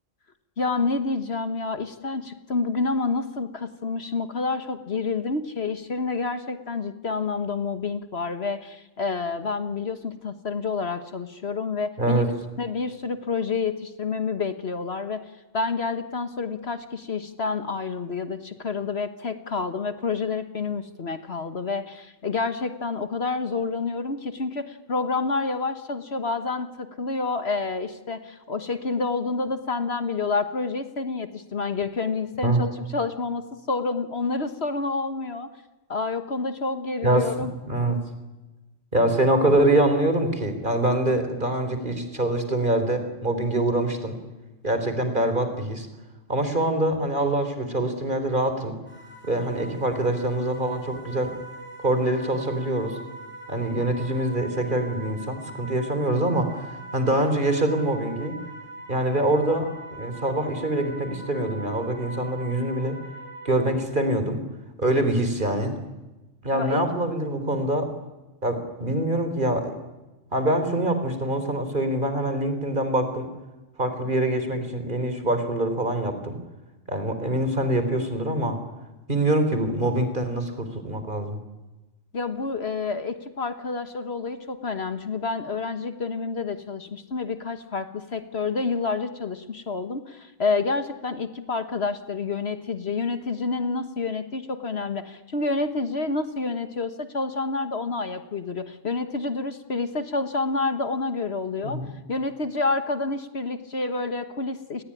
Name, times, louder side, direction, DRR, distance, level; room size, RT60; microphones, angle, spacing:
voice 1, 0.6-12.2 12.6-15.2 15.5-35.5 35.9-37.5 66.5-66.8 82.1-101.8 102.1-104.8, left 4 dB, 55° left, 9 dB, 1.6 m, -28 dB
voice 2, 12.0-12.3 32.4-32.6 37.0-38.0 38.9-44.2 44.6-45.9 46.3-48.8 49.2-51.3 51.8-53.0 53.5-58.4 58.9-63.0 63.5-64.4 64.8-65.7 66.4-67.9 68.4-69.7 70.3-73.3 73.8-76.4 76.9-78.6 79.1-81.4 101.6-101.9, right 1 dB, 40° right, 9 dB, 3.8 m, -24 dB
sound 1, 48.9-63.6, right 2 dB, 10° left, 4.6 m, -42 dB
27.5 x 20.5 x 10.0 m, 1.1 s
omnidirectional pair, 1.4 m